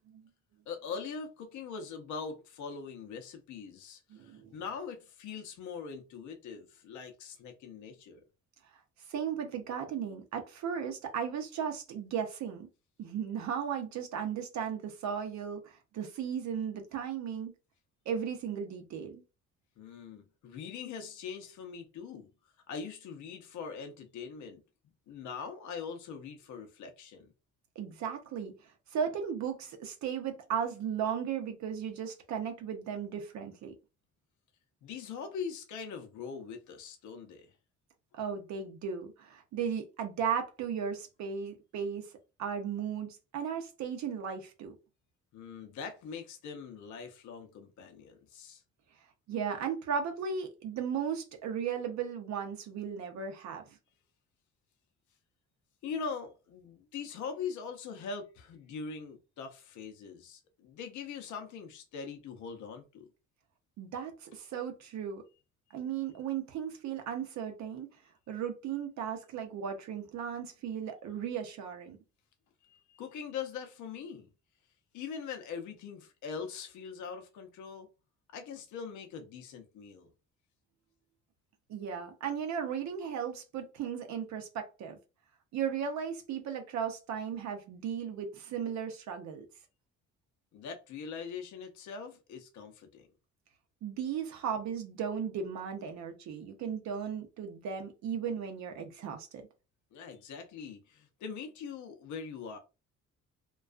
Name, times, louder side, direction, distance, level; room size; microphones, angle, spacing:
voice 1, 0.7-8.2 19.8-22.3 22.7-24.6 25.1-27.3 34.8-37.5 45.3-48.6 55.8-63.1 72.7-74.3 74.9-77.9 78.3-80.1 90.5-93.1 99.9-102.6, left 6 dB, 75° left, 0.6 m, -42 dB
voice 2, 4.1-4.5 9.1-12.7 13.0-17.5 18.1-19.2 27.8-33.7 38.1-42.1 42.4-44.7 49.3-53.8 63.8-65.2 65.7-67.9 68.3-72.0 81.7-85.0 85.5-89.5 93.8-99.4, right 7 dB, 70° right, 0.6 m, -36 dB
2.3 x 2.3 x 2.4 m
cardioid pair, 90°, 30 cm